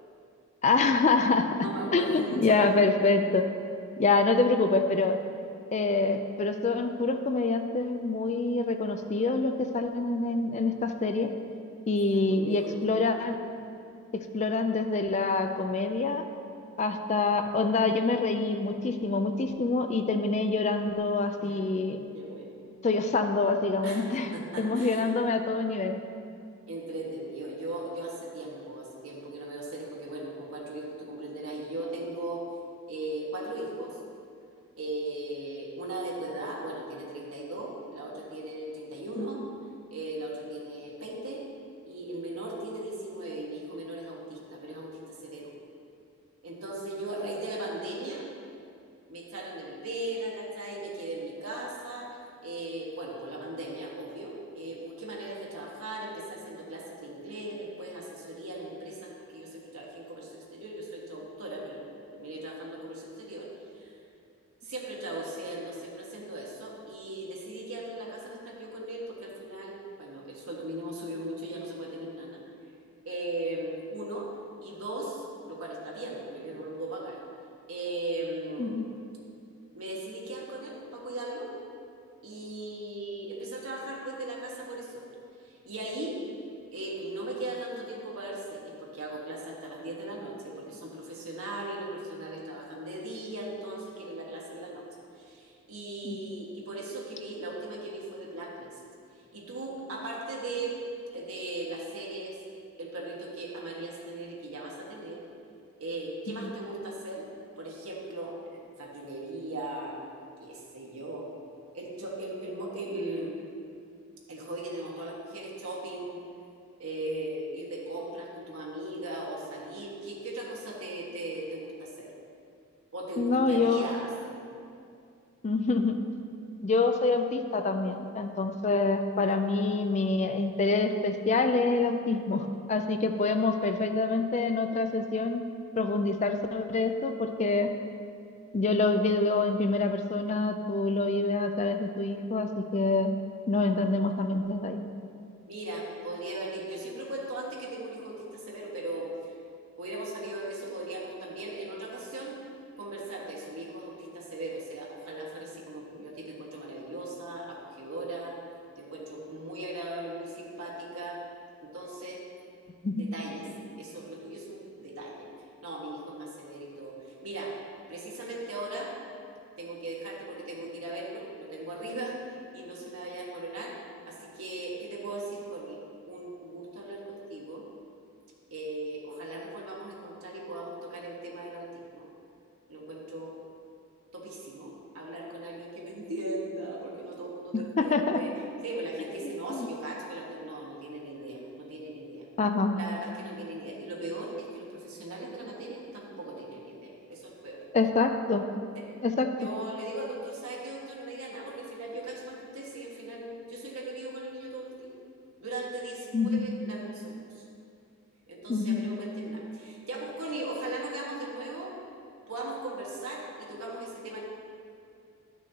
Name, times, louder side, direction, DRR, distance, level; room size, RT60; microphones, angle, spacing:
voice 1, 0.6-1.5 1.9-3.5 4.0-5.2 5.7-11.3 11.9-13.4 14.1-16.2 16.8-22.0 22.8-24.3 24.6-26.0 39.2-39.3 78.6-78.9 96.0-96.3 106.3-106.5 123.2-123.8 125.4-126.0 126.6-135.4 135.8-137.7 138.5-143.1 143.5-144.8 162.8-163.1 187.5-188.2 189.2-189.7 192.4-192.8 197.7-198.4 199.0-199.3 206.1-206.5 208.5-208.9, left 3 dB, 30° left, 7 dB, 0.3 m, -26 dB
voice 2, 1.6-2.7 12.1-12.8 21.4-21.5 22.1-22.6 23.8-25.1 26.7-32.5 32.9-34.0 34.8-39.4 39.9-41.4 41.9-45.5 46.4-48.3 49.1-61.9 62.1-63.5 63.8-63.9 64.6-72.4 73.0-74.3 74.6-77.2 77.7-78.8 79.7-81.5 82.2-85.0 85.4-86.2 86.7-94.8 95.2-98.7 99.3-100.8 101.1-102.4 102.8-105.2 105.8-107.3 107.6-108.3 108.8-110.0 110.4-111.3 111.7-113.3 114.3-116.2 116.8-122.1 122.9-124.4 145.5-149.1 149.8-152.4 152.8-158.4 158.8-161.2 161.6-162.2 163.0-163.4 163.8-165.3 165.6-167.6 167.9-168.9 169.6-172.2 172.5-173.8 174.1-175.8 176.1-177.6 178.5-182.1 182.7-183.3 184.1-188.3 188.6-192.2 192.7-197.6 198.7-198.8 199.4-204.9 205.4-207.4 208.3-211.8 212.3-214.2, right 2 dB, 85° right, -3 dB, 1.5 m, -38 dB
12.5 x 6.2 x 2.9 m, 2.4 s
head